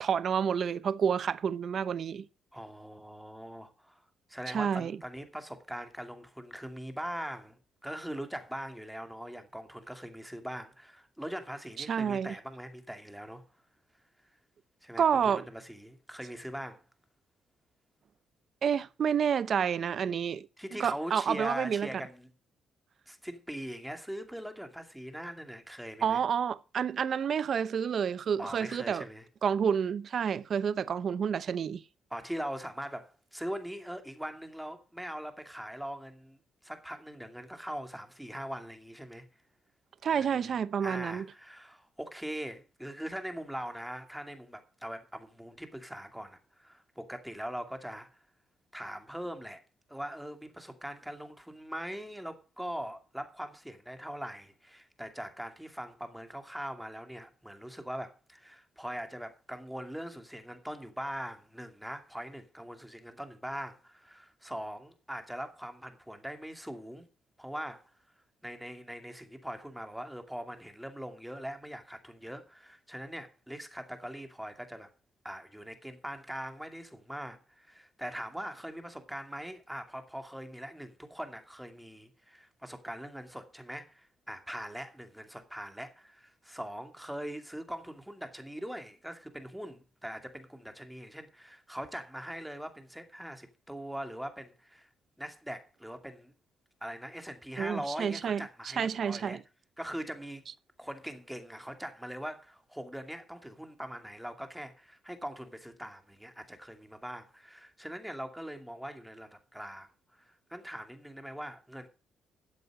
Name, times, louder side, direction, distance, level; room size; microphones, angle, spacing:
voice 1, 0.0-2.3 4.5-5.0 11.8-12.3 15.0-15.4 18.6-20.5 20.8-21.9 26.0-29.0 29.4-31.8 40.0-41.3 97.6-98.5 98.8-99.4, right 7 dB, 55° right, 0.8 m, -29 dB
voice 2, 2.5-4.0 4.3-13.4 14.8-16.8 20.6-22.3 23.1-26.2 28.4-29.3 32.1-39.3 40.2-40.5 40.8-48.1 48.7-49.6 49.9-67.1 67.4-67.9 68.4-74.9 75.2-94.9 95.2-96.3 96.8-99.4 99.8-100.4 100.8-111.9, equal, 5° right, 2.5 m, -41 dB
13.0 x 7.9 x 6.2 m
cardioid pair, 90°, 0 cm